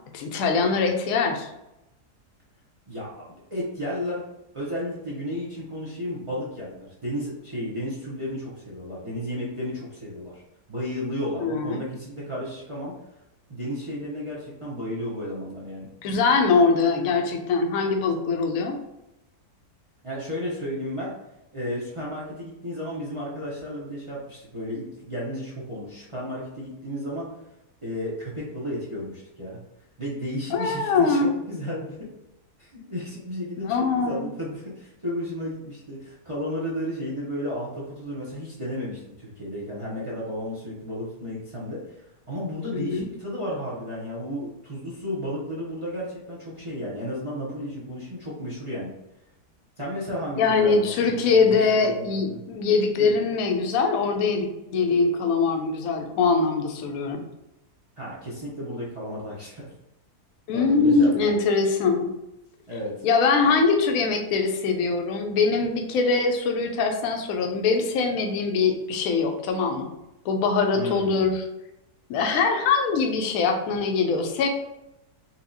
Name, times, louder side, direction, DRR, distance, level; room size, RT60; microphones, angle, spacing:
voice 1, 0.1-1.5 11.4-11.8 16.0-18.8 30.5-31.3 33.7-34.3 42.7-43.1 50.4-57.2 60.5-62.1 63.0-69.9 70.2-71.4 72.1-74.5, left 4 dB, 70° left, 4 dB, 0.9 m, -22 dB
voice 2, 2.9-4.3 4.5-10.4 10.7-12.9 13.5-15.9 20.0-21.2 21.5-27.3 27.8-29.6 30.0-32.0 32.6-48.9 49.8-52.4 53.0-53.1 58.0-59.6 60.5-61.3 62.7-63.0 70.8-71.3, equal, 40° right, -8 dB, 0.4 m, -33 dB
4.1 x 2.3 x 2.6 m, 0.89 s
omnidirectional pair, 1.7 m